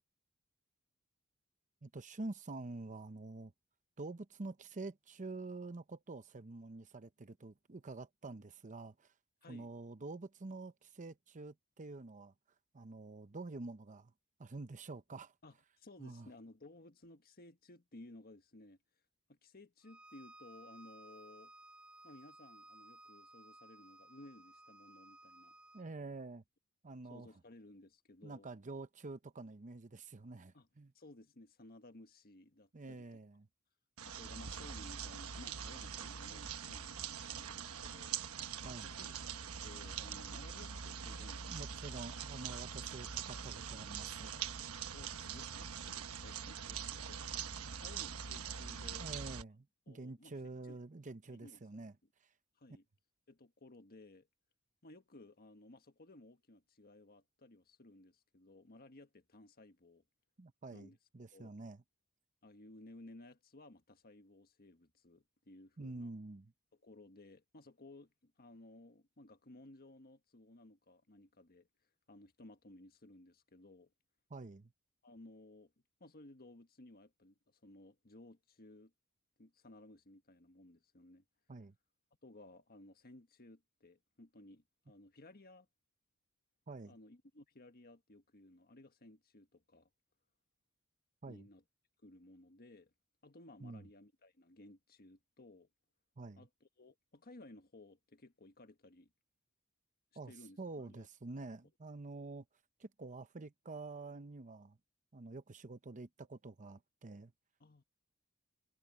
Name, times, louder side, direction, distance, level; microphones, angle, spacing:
voice 1, 1.8-3.5 4.0-9.1 9.5-12.3 12.7-14.1 14.4-15.3 16.0-16.3 25.7-26.4 26.8-27.3 28.2-30.9 32.7-33.5 38.6-38.9 41.5-44.4 49.0-51.9 60.4-61.8 65.8-66.5 74.3-74.7 81.5-81.8 86.7-87.0 91.2-91.5 93.6-93.9 96.2-96.5 100.2-100.3 100.6-102.4 102.8-104.8 105.1-107.3, right 3 dB, 35° right, 0.8 m, -47 dB
voice 2, 15.4-18.8 19.3-21.5 22.0-25.5 27.1-28.5 30.5-30.7 30.9-33.2 34.1-38.1 38.8-39.2 39.6-42.0 44.3-44.4 44.9-46.8 47.0-49.1 49.9-50.3 50.6-50.8 51.3-51.6 52.6-52.8 53.3-54.3 54.8-60.0 60.7-61.0 61.3-61.5 62.4-66.1 66.8-71.7 72.1-73.9 75.0-75.7 76.0-78.9 79.4-81.2 82.2-85.7 86.9-89.9 91.3-91.6 92.0-92.9 93.2-95.7 96.4-99.1 100.2-101.1 107.6-107.8, left 2 dB, 45° left, 1.5 m, -58 dB
Bowed string instrument, 19.8-25.9, right 2 dB, 5° right, 0.9 m, -58 dB
sound 1, 34.0-49.4, right 7 dB, 75° right, 1.2 m, -43 dB
head